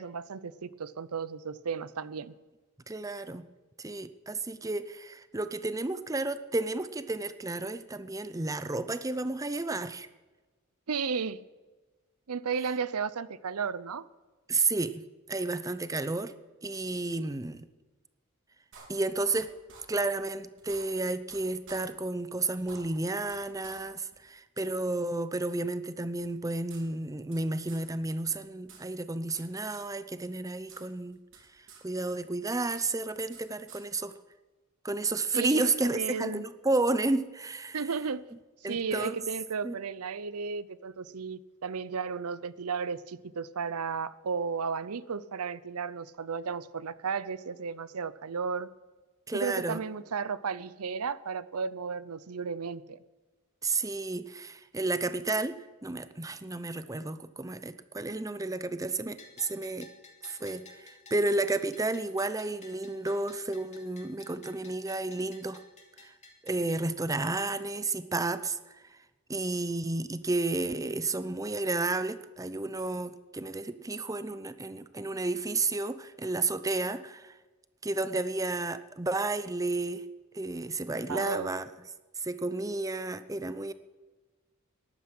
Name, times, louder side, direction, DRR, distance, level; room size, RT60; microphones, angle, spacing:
voice 1, 0.0-2.3 10.9-11.4 12.3-14.1 35.3-36.4 37.7-38.3 38.7-48.7 49.3-53.0 81.1-81.5, right 5 dB, 85° right, 17 dB, 0.7 m, -34 dB
voice 2, 2.9-3.5 3.8-10.1 14.5-16.3 16.6-17.7 18.9-19.5 19.9-31.2 31.6-34.1 34.8-37.9 38.6-39.2 39.6-39.8 49.3-49.8 53.6-55.6 55.8-59.9 60.2-65.6 66.0-66.1 66.4-68.7 69.3-77.3 77.8-80.0 80.3-81.7 82.2-83.7, right 2 dB, 15° right, 12 dB, 0.6 m, -32 dB
sound 1, 18.7-19.4 19.7-19.8 20.2-20.3 20.6-21.4 21.7-21.8 22.2-22.3 22.6-23.4 23.6-23.8 24.1-24.2 25.1-25.2 26.2-27.4 27.7-27.8 28.1-28.2 28.4-29.4 29.7-29.9 30.2-30.8 31.1-31.8 32.1-33.4 33.7-33.8 35.0-35.1 35.6-35.7, right 5 dB, 60° right, 3.7 m, -51 dB
Bell, 59.2-66.8, left 3 dB, 30° left, 2.6 m, -54 dB
14.5 x 11.0 x 6.1 m, 1.2 s
head